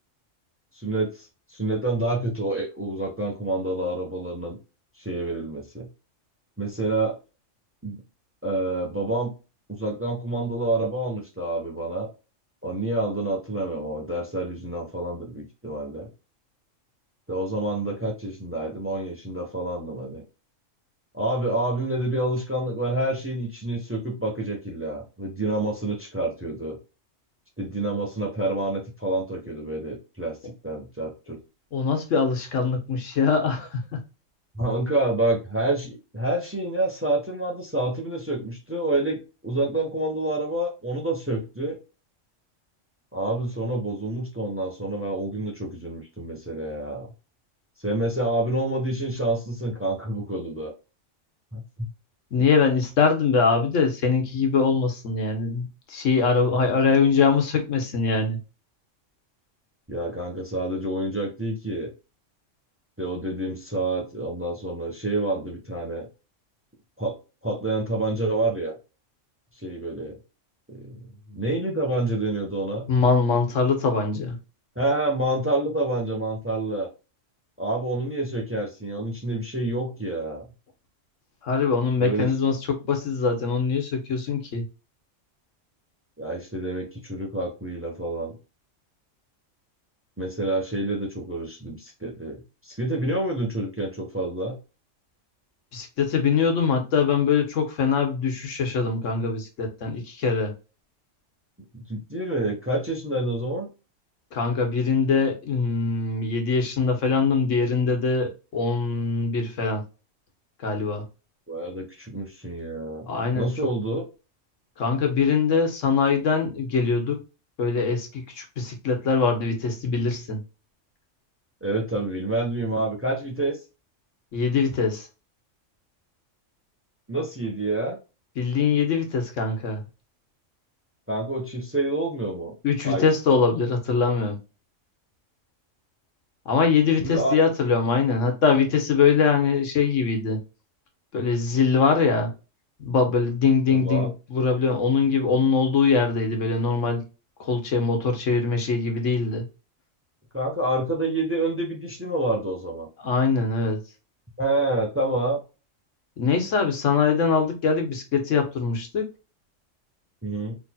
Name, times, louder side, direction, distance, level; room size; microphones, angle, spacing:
voice 1, 0.7-4.6 5.0-5.9 6.6-7.2 7.8-8.0 8.4-9.3 9.7-12.1 12.6-16.1 17.3-20.2 21.1-26.8 27.6-31.4 34.5-41.8 43.1-47.1 47.8-50.7 51.5-51.6 52.4-52.5 59.9-61.9 63.0-66.1 67.0-67.2 67.4-68.8 69.6-70.2 70.7-72.8 74.7-76.9 77.6-80.5 82.0-82.3 86.2-88.4 90.2-94.6 101.7-103.7 111.5-114.1 121.6-123.6 127.1-128.0 131.1-132.5 132.8-133.1 137.0-137.4 143.7-144.1 150.3-152.9 154.4-155.4 160.2-160.6, right 2 dB, 10° right, 0.9 m, -28 dB
voice 2, 31.7-33.8 52.3-58.4 72.9-74.4 81.4-84.6 95.7-100.5 104.3-109.8 110.6-111.0 113.1-113.5 114.8-117.2 117.6-120.4 124.3-125.1 128.4-129.8 132.6-134.4 136.4-140.4 141.1-142.3 142.8-147.0 147.4-149.4 153.0-153.8 156.2-159.1, left 5 dB, 80° left, 1.4 m, -22 dB
4.0 x 3.2 x 2.2 m
omnidirectional pair, 1.3 m